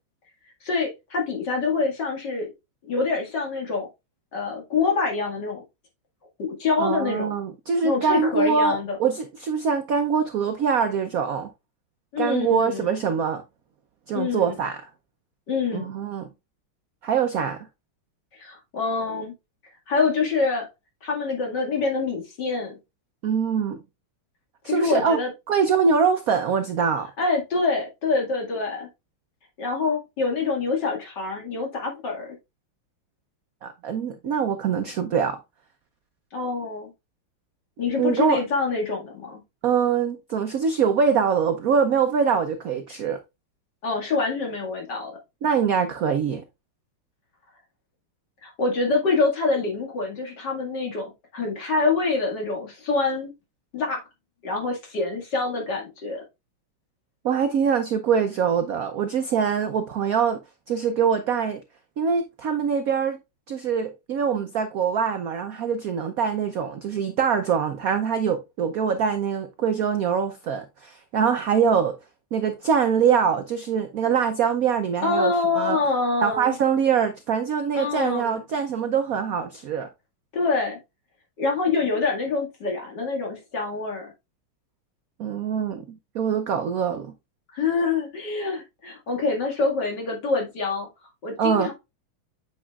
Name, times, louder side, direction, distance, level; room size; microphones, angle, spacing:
voice 1, 0.6-2.5 2.8-3.9 4.3-5.6 6.4-7.3 7.8-9.0 12.1-12.9 14.1-14.4 15.5-15.9 18.4-19.3 19.9-20.7 21.0-22.8 24.6-25.3 27.2-28.9 29.6-32.4 36.3-36.9 37.8-39.4 43.8-45.2 48.4-53.3 53.7-54.0 54.4-56.2 74.1-74.2 75.0-76.6 77.7-78.4 80.3-80.8 81.4-84.1 87.5-90.9 91.2-91.7, left 4 dB, 55° left, 2.5 m, -26 dB
voice 2, 6.8-11.5 12.2-13.4 14.1-14.8 15.7-16.3 17.0-17.6 23.2-23.8 24.6-25.2 25.5-27.1 33.6-35.4 38.0-38.4 39.6-43.2 45.4-46.4 57.2-60.4 60.7-61.6 62.0-63.2 63.5-71.9 72.3-75.8 76.2-79.9 85.2-87.1 91.4-91.7, right 6 dB, 70° right, 0.8 m, -23 dB
8.6 x 6.1 x 2.4 m
omnidirectional pair, 2.3 m